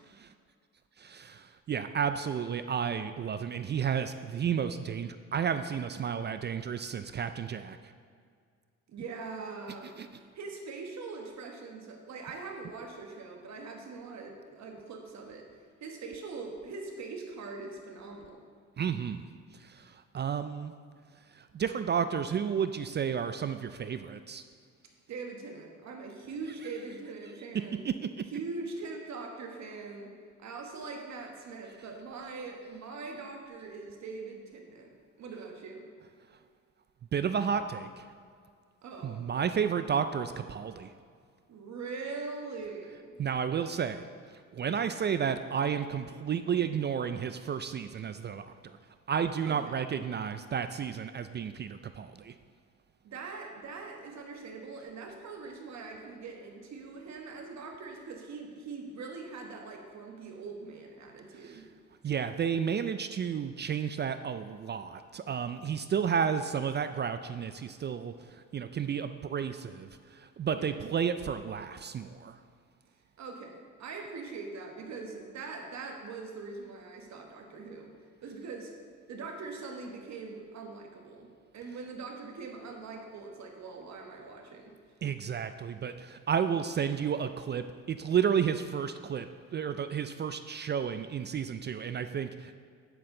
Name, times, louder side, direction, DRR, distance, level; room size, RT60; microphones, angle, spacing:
voice 1, 1.0-7.8 10.0-10.1 18.8-19.3 19.6-20.7 21.3-24.4 27.8-28.2 37.1-38.1 39.0-40.9 43.2-44.0 44.5-48.8 49.1-52.3 61.4-61.6 62.0-72.4 85.0-92.5, right 7 dB, 35° right, 10 dB, 0.4 m, -32 dB
voice 2, 8.9-15.5 15.8-18.4 25.1-27.8 28.3-35.9 38.8-39.2 41.5-43.2 49.5-49.8 53.0-61.7 70.5-70.7 73.2-77.9 78.2-78.7 79.1-84.8, right 4 dB, 65° right, 3 dB, 1.4 m, -42 dB
8.8 x 7.8 x 3.8 m, 2.1 s
cardioid pair, 90°, 30 cm